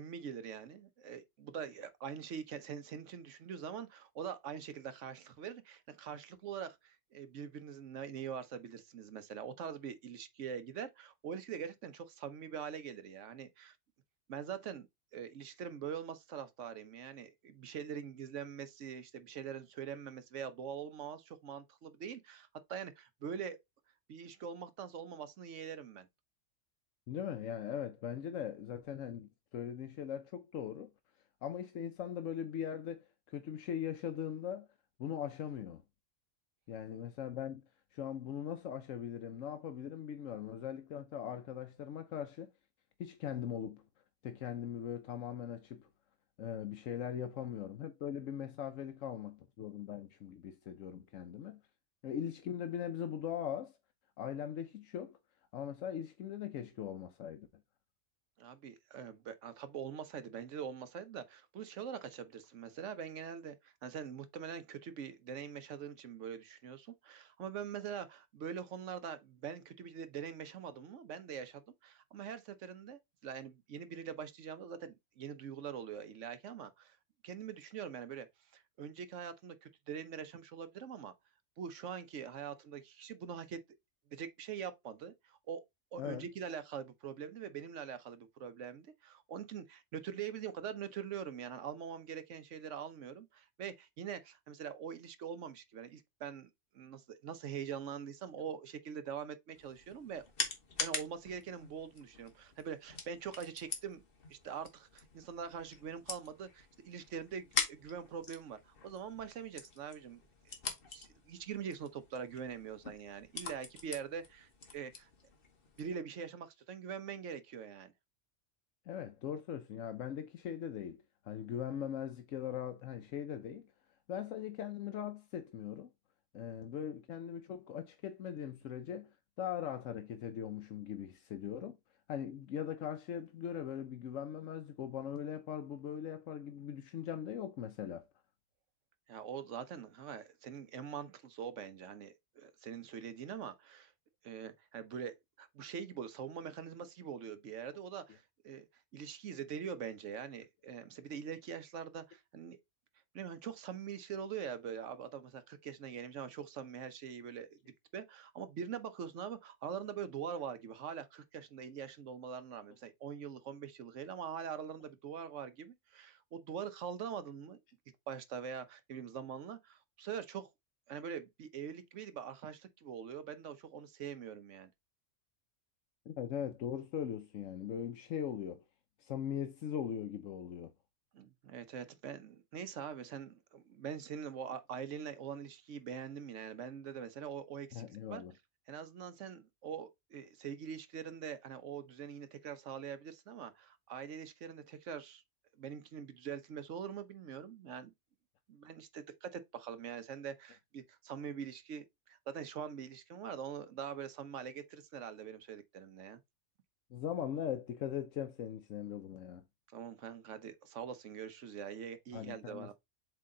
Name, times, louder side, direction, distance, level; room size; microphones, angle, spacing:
voice 1, 0.0-13.8 14.3-23.6 24.1-26.1 58.4-77.0 77.2-78.3 78.5-81.1 81.6-83.6 84.1-85.6 85.9-100.2 100.8-104.0 104.3-110.2 110.5-110.6 110.9-115.1 115.8-117.9 139.1-143.9 144.2-148.7 148.9-152.6 153.1-167.6 168.1-170.5 170.9-174.7 181.1-188.2 188.7-195.2 195.6-197.9 198.5-206.2 209.7-212.7, right 8 dB, 75° right, 1.1 m, -44 dB
voice 2, 27.1-30.9 31.4-34.7 35.0-35.8 36.7-37.6 37.9-42.5 43.0-43.8 44.2-45.9 46.4-51.6 52.0-53.8 54.2-55.2 55.5-57.5 86.0-86.3 118.9-123.7 124.1-125.9 126.3-131.8 132.1-138.1 176.1-178.6 179.0-180.7 187.7-188.3 206.9-209.4 212.1-212.7, left 9 dB, 90° left, 1.0 m, -40 dB
sound 1, 99.5-115.9, left 4 dB, 50° left, 1.5 m, -44 dB
7.8 x 3.4 x 3.7 m
omnidirectional pair, 1.3 m